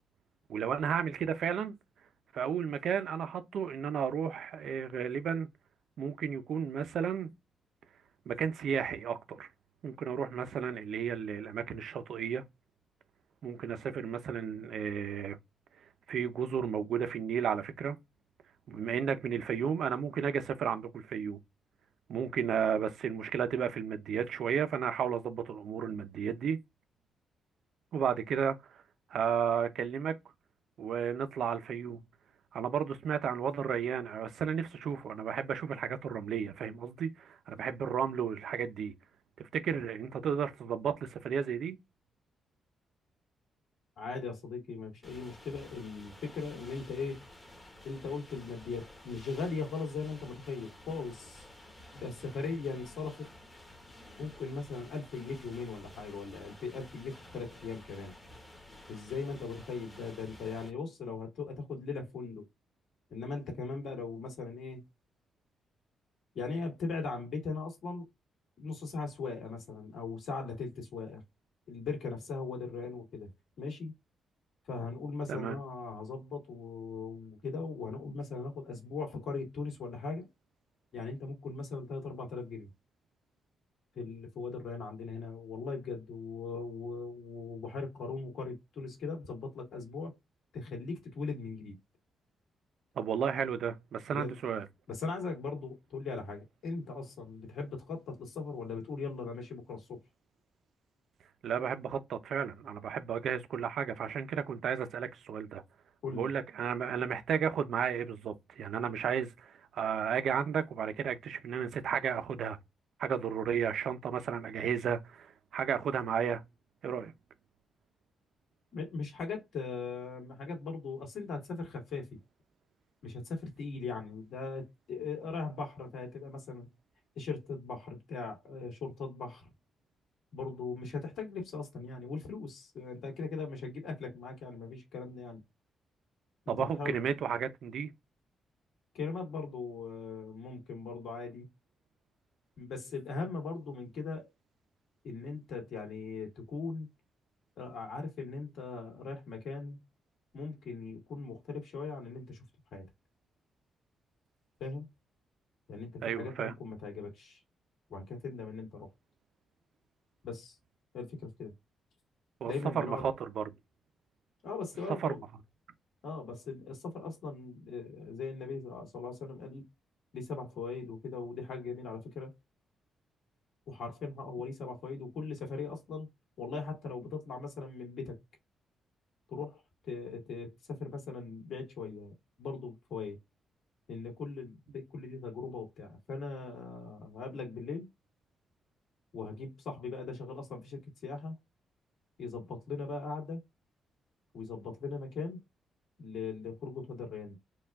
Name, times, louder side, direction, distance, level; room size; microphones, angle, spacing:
voice 1, 0.5-1.7 2.3-5.5 6.0-7.3 8.3-9.5 9.8-12.4 13.4-15.4 16.1-18.0 18.7-21.4 22.1-26.6 27.9-28.8 29.1-30.1 30.8-32.0 32.5-38.9 39.4-41.8 75.3-75.6 93.0-94.7 101.4-105.6 106.1-112.6 113.0-116.4 116.8-117.1 136.5-137.9 156.0-156.5 162.4-163.4 165.0-165.2, right 7 dB, 60° right, 0.6 m, -33 dB
voice 2, 44.0-47.2 47.8-51.5 51.9-53.3 54.2-58.1 58.9-62.4 63.1-64.8 66.3-68.0 68.6-71.2 71.7-73.3 73.6-73.9 74.7-80.3 80.9-82.7 83.9-90.2 90.5-91.8 94.1-94.3 94.9-100.0 106.0-106.3 118.7-122.2 123.0-126.7 127.2-129.5 130.3-135.4 136.5-137.0 138.9-141.5 142.6-144.3 145.0-146.9 147.6-149.8 150.3-152.4 152.7-152.8 154.6-154.9 155.7-157.4 157.9-158.9 160.2-160.6 160.9-161.5 162.4-163.1 164.4-165.2 166.0-169.6 170.1-172.3 173.7-176.1 176.4-178.1 179.3-182.1 182.4-183.2 183.9-187.9 189.1-191.4 192.2-193.4 194.3-195.4 196.0-197.4, left 4 dB, 60° left, 2.0 m, -39 dB
sound 1, 45.0-60.7, left 1 dB, 10° left, 1.0 m, -53 dB
4.5 x 2.4 x 3.5 m
wide cardioid pair, 175°, 0 cm